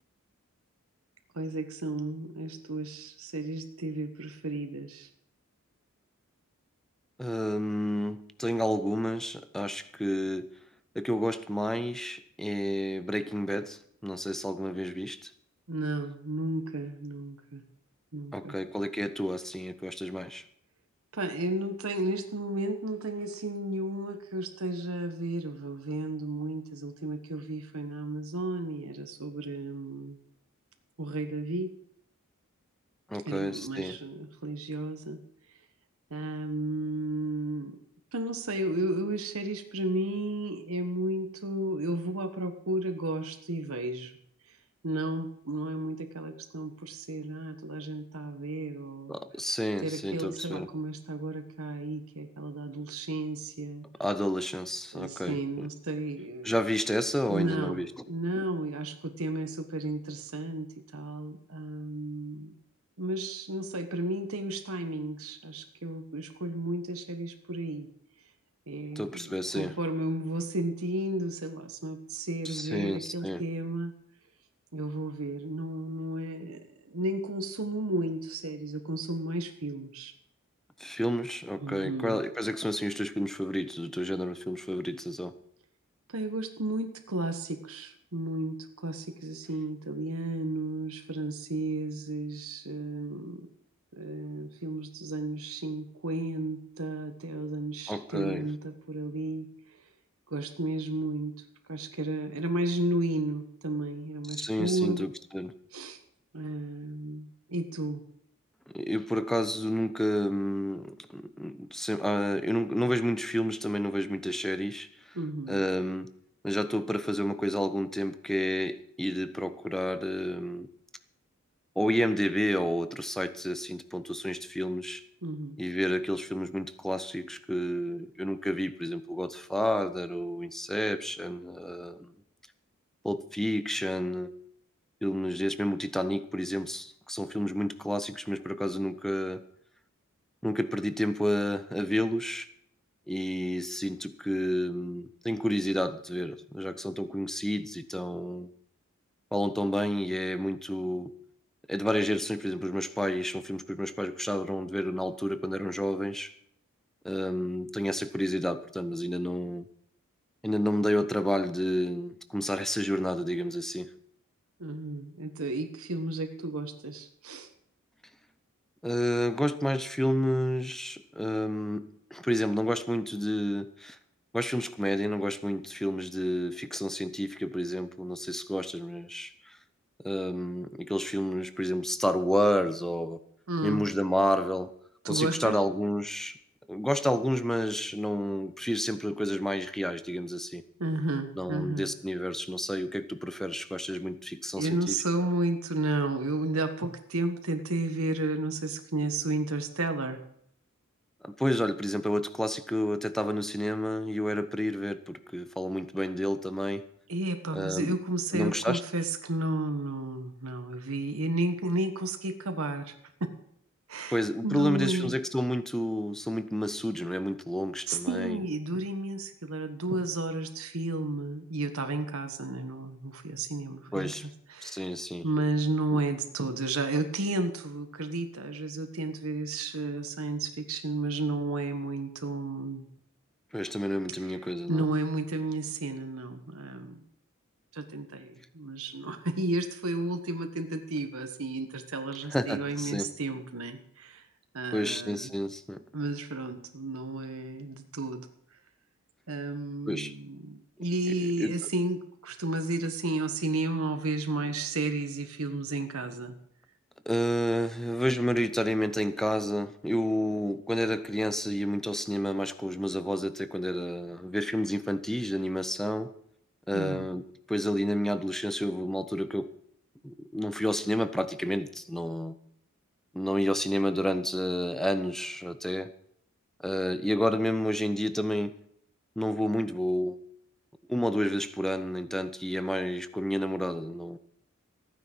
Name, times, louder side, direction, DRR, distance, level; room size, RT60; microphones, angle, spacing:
voice 1, 1.3-5.1 15.7-17.6 18.1-18.6 21.1-30.2 31.0-31.7 33.2-35.2 36.1-37.8 38.1-44.1 44.8-49.1 49.8-53.8 54.9-56.5 57.3-62.5 63.0-67.9 68.7-73.9 74.7-80.1 81.6-82.2 86.1-93.5 94.0-99.5 100.3-105.1 105.7-106.0 106.3-108.0 115.1-115.6 125.2-125.6 164.6-167.5 183.5-183.8 185.0-185.6 190.8-191.9 194.6-200.2 207.1-212.9 213.2-213.3 213.9-214.2 214.4-215.2 217.9-224.1 224.5-224.9 225.2-232.9 234.2-234.4 234.7-237.0 237.7-244.2 244.5-245.3 245.9-248.3 249.3-256.3 266.7-267.1, right 2 dB, 70° right, 7 dB, 1.3 m, -33 dB
voice 2, 7.2-10.5 10.9-15.3 18.3-20.4 33.1-34.0 49.1-50.7 54.0-55.7 56.4-57.9 58.4-58.5 69.0-69.7 72.4-73.4 80.8-85.3 97.9-98.5 104.3-105.5 108.7-114.9 115.5-116.1 116.4-120.7 121.8-125.0 125.6-132.1 133.0-134.3 135.0-139.4 140.4-142.5 143.1-148.5 149.3-151.1 151.7-156.3 157.0-159.6 160.4-163.9 168.8-174.0 174.3-179.6 180.0-183.2 183.6-184.7 185.1-186.4 186.7-190.6 191.4-195.0 201.2-206.8 207.5-208.0 208.3-208.8 214.1-218.4 223.9-224.3 224.6-225.2 225.9-226.0 233.5-234.8 242.3-243.1 244.7-245.8 249.9-250.1 251.1-251.5 257.1-266.1 266.7-269.5 270.0-272.4 273.1-275.9 276.6-278.5 279.2-280.2 280.9-284.2, equal, ahead, 11 dB, 0.7 m, -30 dB
15.0 x 9.6 x 6.2 m, 0.69 s
head